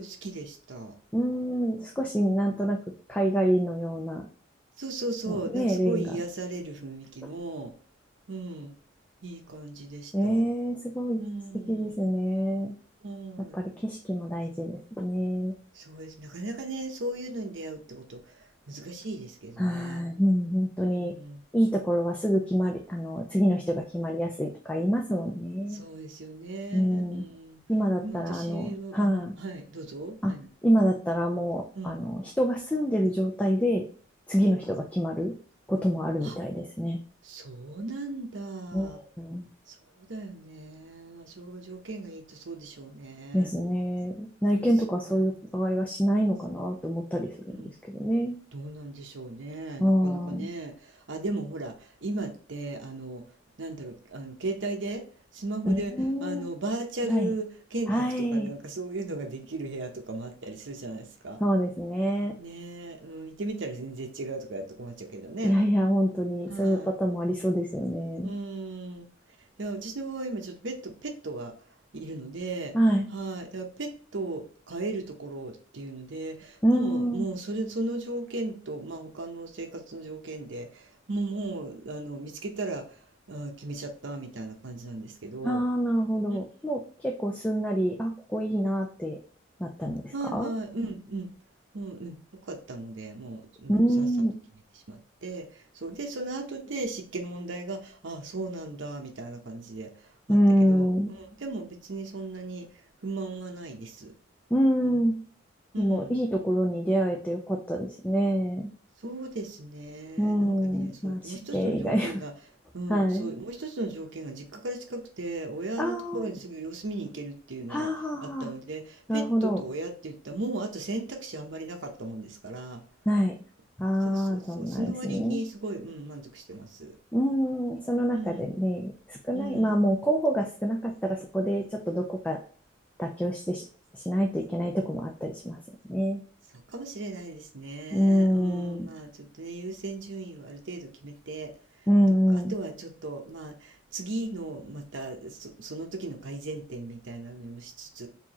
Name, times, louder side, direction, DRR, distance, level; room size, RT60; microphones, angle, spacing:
voice 1, 0.0-1.0 4.8-7.7 8.3-8.7 9.2-10.4 11.2-11.9 13.0-13.6 15.7-20.0 20.8-21.4 25.7-27.6 28.0-30.5 31.7-32.0 36.2-36.4 37.2-39.0 39.7-43.5 44.5-44.7 45.1-45.4 47.5-47.7 48.5-53.2 53.6-55.0 55.3-55.9 56.2-61.4 62.4-65.5 66.5-66.9 68.2-69.1 69.6-71.5 71.9-72.7 73.1-83.0 83.3-85.6 86.3-86.4 90.1-91.3 91.7-92.2 92.5-94.1 94.9-104.1 104.8-105.0 105.7-106.2 109.0-112.3 112.7-117.9 118.2-122.8 124.1-127.0 128.1-128.4 129.3-129.8 136.7-141.5 142.3-148.1, right 2 dB, 70° right, 3 dB, 0.8 m, -36 dB
voice 2, 1.1-2.8 3.1-4.3 5.3-6.1 10.1-11.2 11.5-12.8 13.4-15.5 19.6-21.1 21.5-25.8 26.7-27.3 27.7-29.3 30.2-30.3 30.6-33.8 34.3-35.4 35.7-37.0 38.7-39.5 43.3-48.4 49.8-50.5 55.6-56.5 57.0-57.3 57.9-58.5 61.4-62.3 65.4-68.3 72.7-73.1 76.6-77.3 85.4-89.2 89.6-90.5 93.7-94.4 100.3-101.1 104.5-105.2 105.8-108.7 110.2-112.2 112.9-113.3 115.8-116.3 117.7-118.5 119.1-119.6 123.1-123.3 123.8-125.4 127.1-132.4 133.0-133.6 133.9-135.6 135.9-136.2 137.9-138.9 141.9-142.5, equal, 5° left, 1 dB, 0.4 m, -26 dB
4.5 x 2.8 x 2.9 m, 0.43 s
head